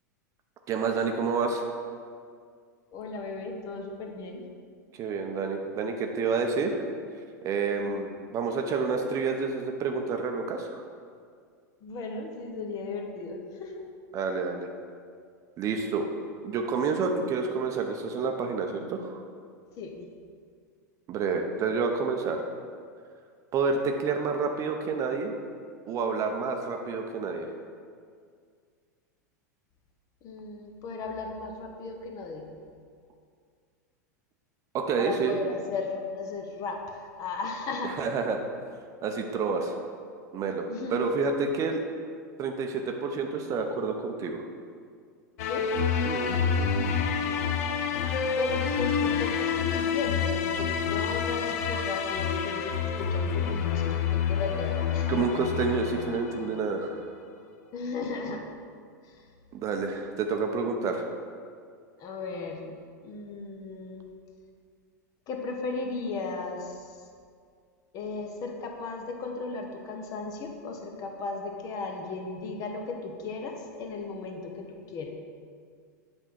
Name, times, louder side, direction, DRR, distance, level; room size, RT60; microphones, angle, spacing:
voice 1, 0.7-1.7 4.9-6.8 7.4-10.8 14.1-14.7 15.6-16.1 16.4-19.2 21.1-22.4 23.5-25.3 25.9-27.5 34.7-35.4 37.8-38.4 39.0-39.7 40.3-41.8 42.4-44.4 46.0-46.4 46.8-46.9 55.1-57.0 59.5-61.0, right 4 dB, 35° right, 4 dB, 0.7 m, -29 dB
voice 2, 2.9-4.5 7.9-8.1 11.8-13.8 19.8-20.1 30.2-32.5 35.0-37.9 40.7-41.0 45.5-45.7 48.4-55.1 57.7-58.5 59.0-59.2 62.0-64.1 65.3-67.0 67.9-75.1, left 3 dB, 40° left, 3 dB, 0.9 m, -36 dB
sound 1, 45.4-56.7, left 7 dB, 55° left, 0.6 m, -28 dB
8.0 x 3.5 x 5.9 m, 2.1 s
figure-of-eight pair, 90°, 10 cm